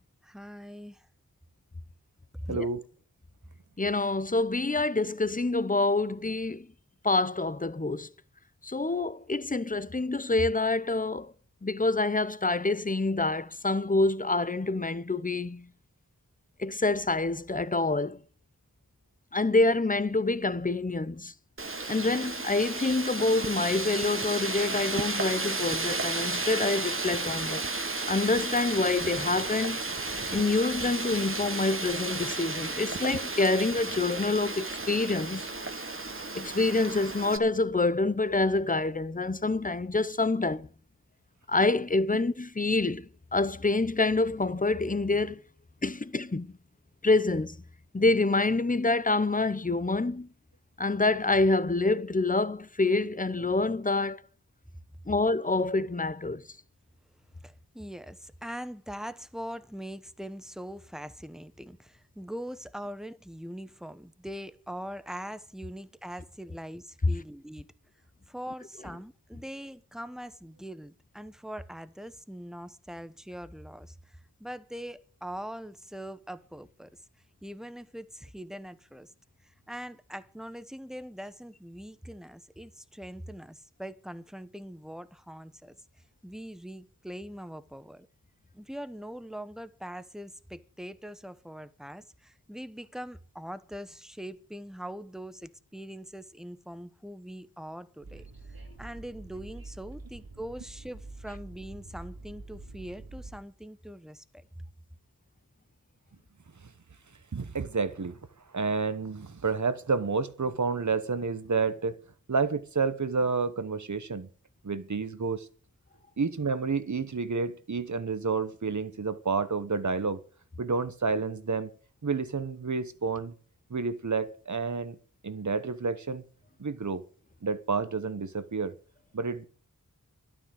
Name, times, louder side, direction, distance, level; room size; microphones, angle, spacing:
voice 1, 0.2-1.1 2.3-2.6 57.4-67.7 68.3-76.9 77.4-79.1 79.7-85.8 86.2-88.1 88.5-98.2 98.8-104.6, equal, ahead, 1.0 m, -42 dB
voice 2, 2.5-2.8 107.3-108.2 108.5-112.0 112.3-114.3 114.6-115.5 116.2-120.2 120.6-121.7 122.0-123.3 123.7-125.0 125.2-126.2 126.6-127.0 127.4-128.7 129.1-129.5, right 4 dB, 55° right, 1.2 m, -29 dB
voice 3, 3.8-6.7 7.0-8.1 8.6-11.3 11.6-15.7 16.6-18.2 19.3-21.3 21.9-27.6 28.1-29.8 30.3-35.5 36.3-40.7 41.5-45.4 45.8-46.5 47.0-47.6 47.9-50.3 50.8-54.2 55.1-56.4, left 3 dB, 25° left, 0.8 m, -27 dB
Wind, 21.6-37.4, right 3 dB, 35° right, 1.4 m, -33 dB
Train, 98.0-103.4, right 2 dB, 90° right, 2.3 m, -46 dB
14.0 x 12.0 x 6.5 m
wide cardioid pair, 75°, 35 cm